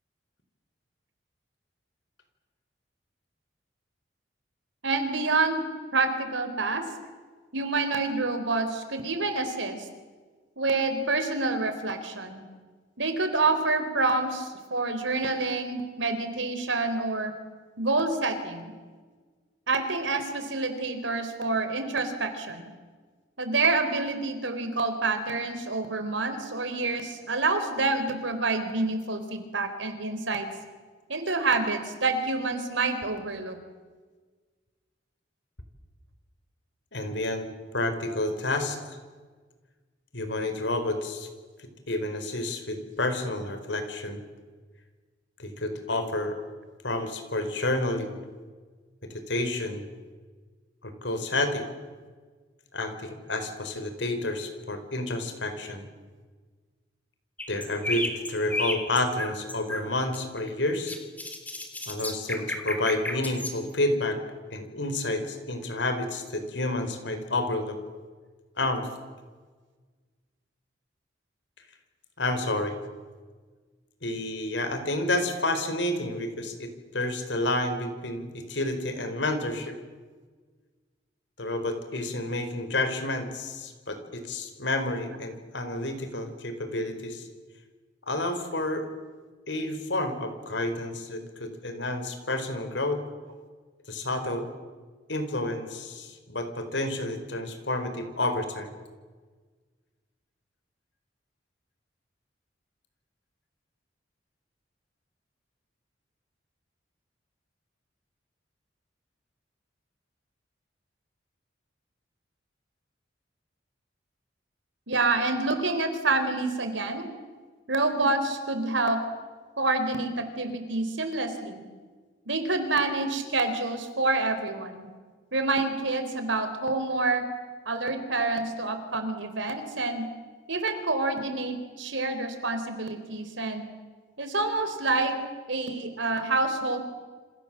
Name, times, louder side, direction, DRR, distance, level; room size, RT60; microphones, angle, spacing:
voice 1, 4.8-5.6 5.9-6.8 7.5-9.9 10.6-12.4 13.0-17.3 17.8-18.7 19.7-22.7 23.4-30.5 31.1-33.6 114.9-117.0 117.7-119.0 119.6-121.6 122.3-124.9 125.3-127.2 127.7-130.0 130.5-133.7 134.2-135.1 135.5-136.8, right 3 dB, 90° right, 8 dB, 4.2 m, -27 dB
voice 2, 36.9-37.5 37.7-39.0 40.1-41.3 41.9-44.2 45.4-46.3 46.8-48.2 49.3-49.8 50.8-51.6 52.7-55.8 57.5-61.0 61.9-64.2 64.5-67.8 68.6-68.9 72.2-72.7 74.0-79.8 81.4-87.3 88.1-88.8 89.5-93.0 93.9-94.5 95.1-98.7, left 2 dB, 75° left, 8 dB, 4.7 m, -30 dB
sound 1, 57.4-59.9 60.1-63.6, left 1 dB, 10° left, 3.4 m, -32 dB
28.5 x 27.0 x 7.6 m, 1.4 s
head